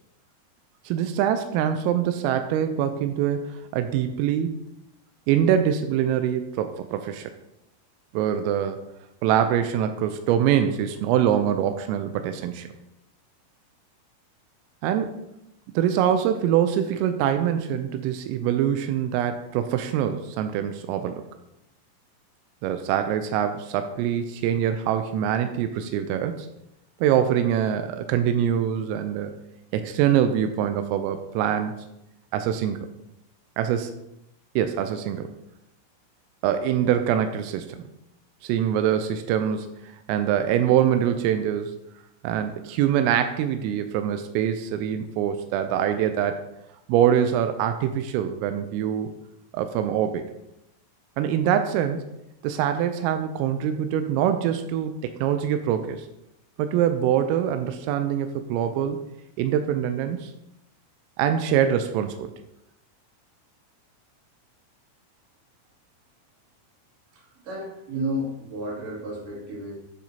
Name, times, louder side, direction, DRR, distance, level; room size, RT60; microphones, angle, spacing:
voice 1, 0.9-4.6 5.3-7.3 8.1-8.8 9.2-12.7 14.8-15.2 15.8-21.3 22.6-26.5 27.0-29.4 29.7-31.9 32.3-32.9 33.6-34.0 34.6-35.3 36.4-37.8 38.4-39.7 40.1-41.8 42.2-46.4 46.9-49.1 49.5-50.2 51.2-52.0 52.4-56.1 56.6-59.0 59.4-60.3 61.2-62.3, right 9 dB, 90° right, 8 dB, 3.3 m, -24 dB
voice 2, 67.4-69.8, equal, 50° right, -4 dB, 3.7 m, -31 dB
11.5 x 7.4 x 2.8 m, 0.85 s
omnidirectional pair, 5.8 m